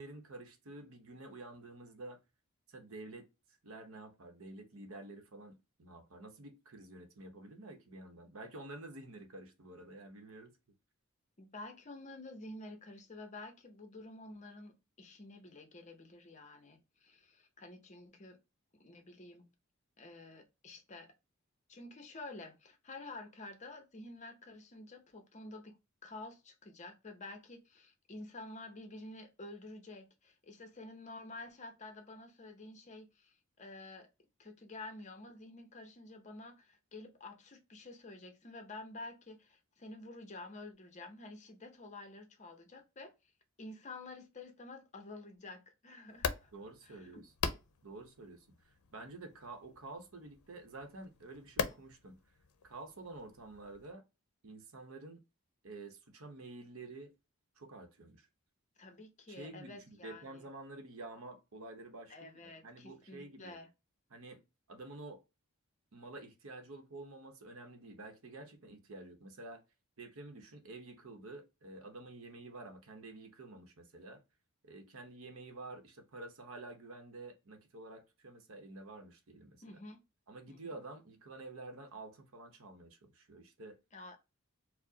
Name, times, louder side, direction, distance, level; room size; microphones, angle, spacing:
voice 1, 0.0-2.2 2.7-3.3 3.6-10.5 46.5-47.2 47.8-52.2 52.6-54.0 54.4-55.2 55.6-57.1 57.6-58.3 59.3-63.6 64.1-64.4 64.7-65.2 65.9-69.6 70.0-74.2 74.6-79.8 80.3-83.8, right 2 dB, 70° right, 0.8 m, -50 dB
voice 2, 11.4-18.4 18.8-19.5 20.0-21.1 21.7-25.8 26.0-34.1 34.4-43.1 43.6-46.5 46.8-47.1 58.8-60.4 62.1-63.7 79.6-80.0 80.5-80.8 83.9-84.2, left 2 dB, 35° left, 0.6 m, -50 dB
sound 1, 46.1-53.9, left 6 dB, 85° left, 0.5 m, -43 dB
4.6 x 2.0 x 2.6 m
head